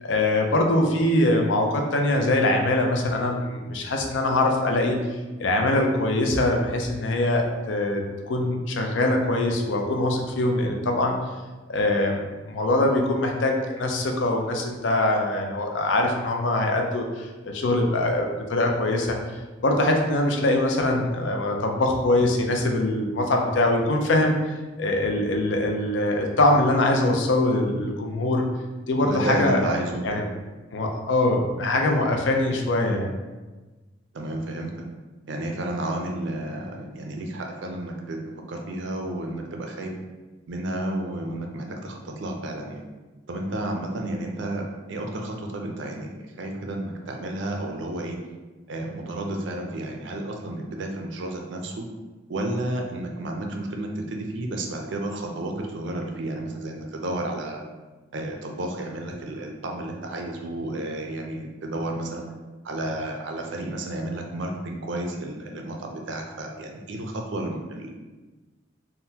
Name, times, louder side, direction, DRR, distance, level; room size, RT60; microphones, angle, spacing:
voice 1, 0.0-5.0 5.4-11.2 11.7-12.2 12.5-19.2 19.6-24.3 24.8-28.4 28.9-29.6 30.0-30.3 30.7-33.1, left 1 dB, 75° left, 2 dB, 0.5 m, -23 dB
voice 2, 29.0-30.3 34.1-34.8 35.3-38.2 38.5-39.9 40.5-42.9 43.3-48.2 48.7-51.9 52.3-57.6 58.1-62.3 62.6-67.9, right 1 dB, 75° right, 2 dB, 0.5 m, -31 dB
3.6 x 2.2 x 2.8 m, 1.2 s
head